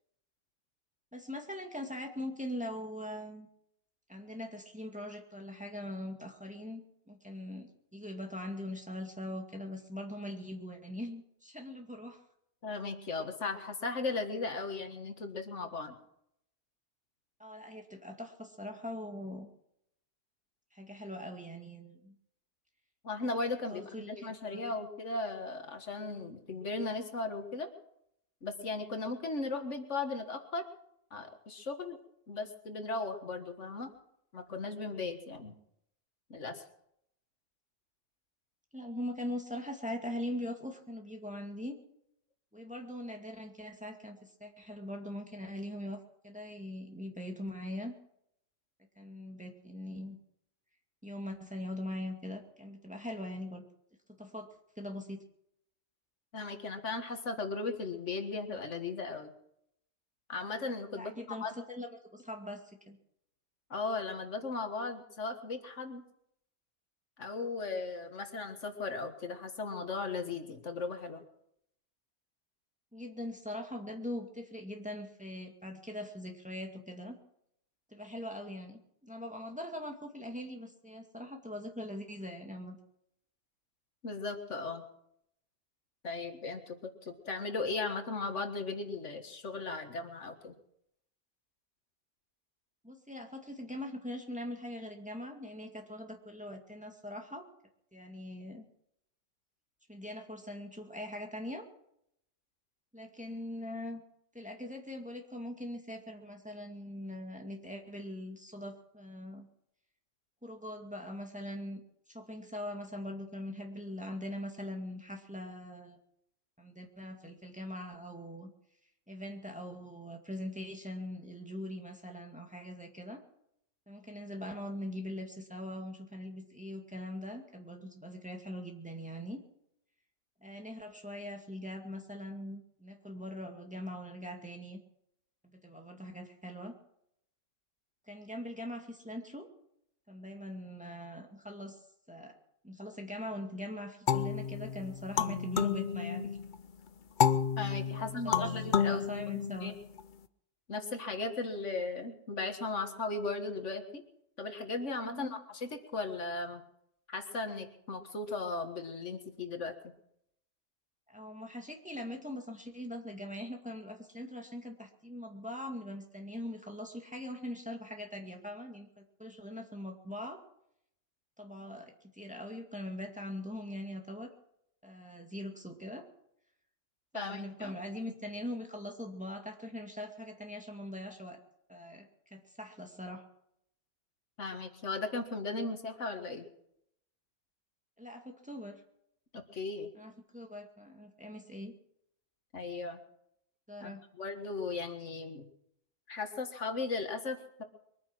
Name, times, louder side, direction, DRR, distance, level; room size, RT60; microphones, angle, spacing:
voice 1, 1.1-3.5 4.1-12.2 17.4-19.5 20.7-22.1 23.7-24.6 38.7-41.8 42.5-48.0 49.0-50.2 51.0-53.6 54.1-55.2 60.9-63.0 72.9-77.2 77.9-82.8 92.8-97.5 97.9-98.7 99.9-101.7 102.9-104.0 104.3-109.5 110.4-111.8 112.1-116.0 116.6-118.5 119.1-123.2 123.9-129.4 130.4-134.8 135.4-136.8 138.1-139.5 140.1-142.4 142.6-146.3 147.9-149.7 155.0-155.4 161.1-170.4 171.4-174.3 174.8-176.1 177.1-181.4 181.7-183.2 188.0-188.8 189.9-191.7 193.7-194.0, left 1 dB, 5° right, 2 dB, 2.2 m, -42 dB
voice 2, 12.6-16.0 23.0-27.7 28.4-30.6 31.1-32.0 32.3-33.9 34.3-35.5 36.3-36.6 56.3-59.3 60.3-61.5 63.7-66.0 67.2-71.2 84.0-84.9 86.0-90.5 147.6-149.0 149.6-149.7 150.7-154.0 154.4-156.6 157.1-159.9 177.1-177.7 184.4-186.5 189.3-189.9 192.5-193.0 193.8-195.5 196.1-197.6, left 3 dB, 80° left, 6 dB, 1.9 m, -37 dB
sound 1, 144.1-146.6 147.2-150.0, left 7 dB, 50° left, 0.8 m, -31 dB
23.0 x 9.7 x 6.1 m, 0.74 s
omnidirectional pair, 1.2 m